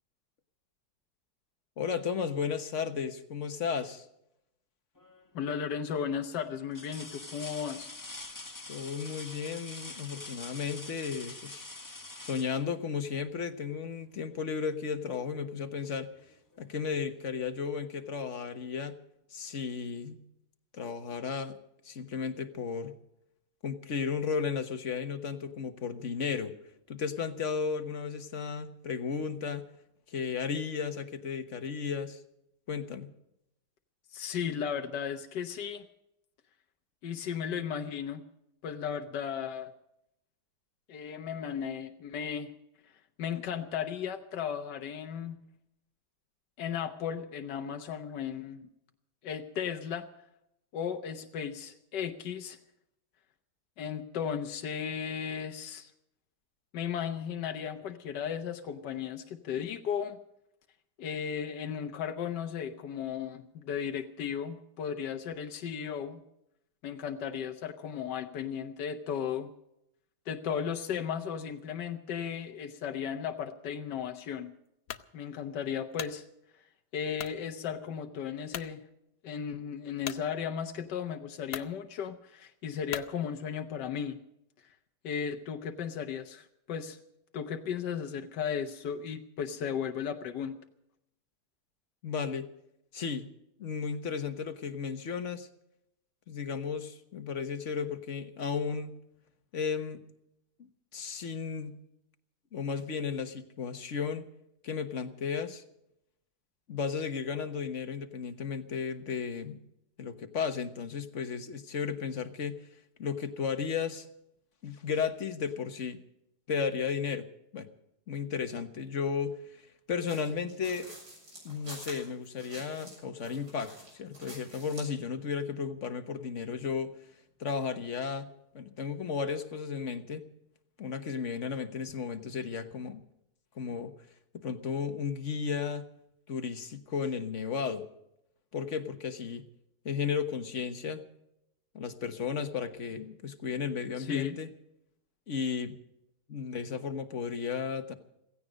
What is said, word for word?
Hola Tomás, buenas tardes, ¿cómo estás? Hola Lorenzo, buenas tardes, muy bien, ¿y tú cómo vas? Todo muy bien, afortunadamente, pues, soñando como siempre, tengo un tiempo libre aquí de trabajo y me puse a pensar a qué me dedicaría yo, en qué trabajaría si trabajara simplemente por cumplir un rol en la sociedad y no tanto como por dinero. ¿Tú te has planteado alguna vez esta pregunta? ¿Qué harías? ¿A qué te dedicarías? Cuéntame. Sí, la verdad es que sí, y sí me lo imagino, pues la verdad eh, me, mane- me, me encantaría trabajar en, en Apple, en Amazon o en eh, Tesla o SpaceX, entonces me imaginaría en cualquiera de esas compañías que te digo. Eh, en un cargo, no sé, como de directivo, podría ser el C E O. Me encantaría estar como al pendiente de todo, de todos los temas, o simplemente estaría en la parte de innovación. Me encantaría pues eh, estar como todo en ese, en, en esa área más que todo, me gustaría mucho y sería como un sueño para mí. Eh, ¿tú qué pensarías? Pues, ¿tú qué piensas acerca de esto? Y pues te devuelvo la pregunta. Vale, sí, muy interesante lo que mencionas. Pues digamos, me parece chévere porque aún em, sin, o más bien en la situación que me planteas, vas a seguir ganando dinero independientemente de, de lo que pase. Entonces, pues es, es chévere pensar que lo que tú harías gratis de por sí te daría dinero. Bueno, muy interesante. Yo personalmente, no sé, me gustaría causar impacto, ¿cierto? De cierta forma, si yo no tuviera que preocuparme por dinero, yo trabajaría, bueno, tengo como varias cosas en mente. Una que se me viene a la mente en este momento sería como, como de pronto un guía turístico en el Nevado. ¿Por qué? Porque así eh, genero conciencia a las personas para que pues cuiden el medio Sí. ambiente y de esa forma podría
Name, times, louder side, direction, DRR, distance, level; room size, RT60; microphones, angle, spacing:
voice 1, 1.8-4.0 8.7-11.7 12.2-16.1 16.6-18.9 19.3-20.2 20.7-21.5 21.8-22.9 23.6-26.6 26.9-29.6 30.1-32.2 32.7-33.1 92.0-92.5 92.9-93.3 93.6-95.5 96.3-99.0 99.5-100.1 100.6-101.8 102.5-104.2 104.6-105.6 106.7-109.6 110.0-112.5 113.0-114.1 114.6-116.0 116.5-117.2 117.5-117.7 118.1-119.3 119.9-120.9 121.4-126.9 127.4-128.3 128.5-130.3 130.8-133.0 133.5-133.9 134.4-135.8 136.3-137.9 138.5-139.5 139.8-141.1 141.7-144.5 145.3-145.7 146.3-147.9, left 6 dB, 50° left, 8 dB, 1.5 m, -34 dB
sound 1, 5.0-5.4 6.0-6.1 6.7-13.4 15.2-15.3 15.8-16.8 18.1-18.2, left 2 dB, 15° left, 0.9 m, -46 dB
voice 2, 5.3-7.9 34.1-35.8 37.0-38.2 38.6-39.7 40.9-42.5 43.2-45.4 46.6-48.6 49.2-50.0 50.7-52.6 53.8-55.9 56.7-60.2 61.0-66.2 66.8-69.5 70.3-74.5 75.1-76.2 76.9-78.8 79.2-84.2 85.0-87.0 87.3-90.6 144.0-144.3, left 7 dB, 85° left, 6 dB, 1.6 m, -35 dB
sound 2, 74.9-75.1 75.7-76.2 77.2-77.4 77.9-78.0 78.5-78.7 80.0-80.2 81.0-81.1 81.5-81.7 82.9-83.1, left 10 dB, 65° left, 1.1 m, -39 dB
sound 3, 120.1-123.0 123.2-125.0, right 1 dB, 80° right, 8.1 m, -47 dB
16.5 x 16.0 x 5.1 m, 0.81 s
omnidirectional pair, 1.8 m